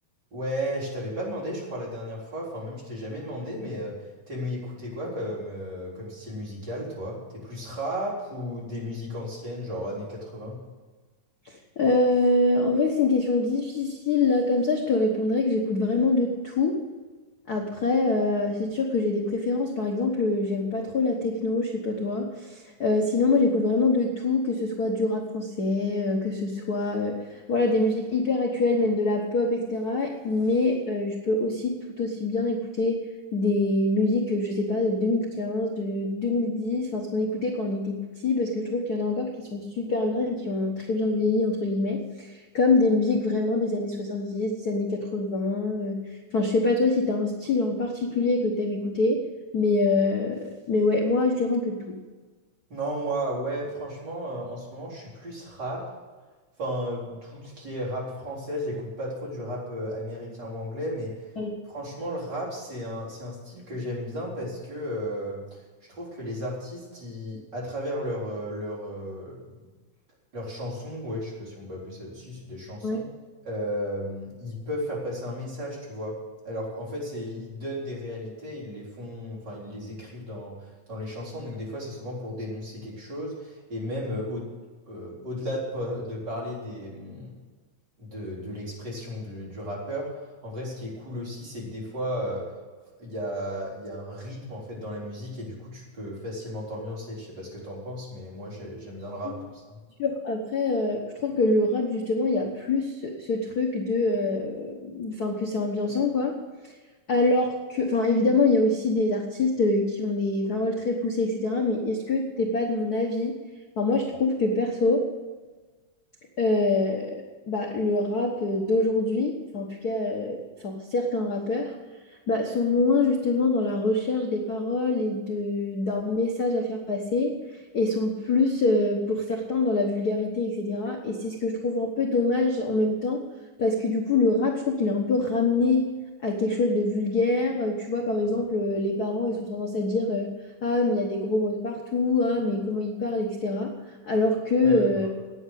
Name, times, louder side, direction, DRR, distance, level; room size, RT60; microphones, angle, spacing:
voice 1, 0.3-4.0 4.3-10.6 52.7-55.9 56.6-61.1 61.7-65.6 65.9-69.7 70.3-73.0 73.4-76.2 76.4-84.5 84.9-87.3 88.0-92.5 93.0-99.8 144.6-144.9, equal, 35° right, -6 dB, 4.8 m, -34 dB
voice 2, 11.4-16.8 17.5-46.0 46.3-49.2 49.5-51.9 61.4-61.6 72.8-73.0 99.2-99.4 100.0-106.4 106.6-106.7 107.1-113.4 113.8-115.1 116.4-121.7 122.3-127.3 127.7-133.2 133.6-135.9 136.2-140.3 140.6-143.7 144.1-145.1, left 3 dB, 55° left, 1 dB, 1.1 m, -25 dB
9.9 x 9.4 x 9.9 m, 1.3 s
omnidirectional pair, 3.4 m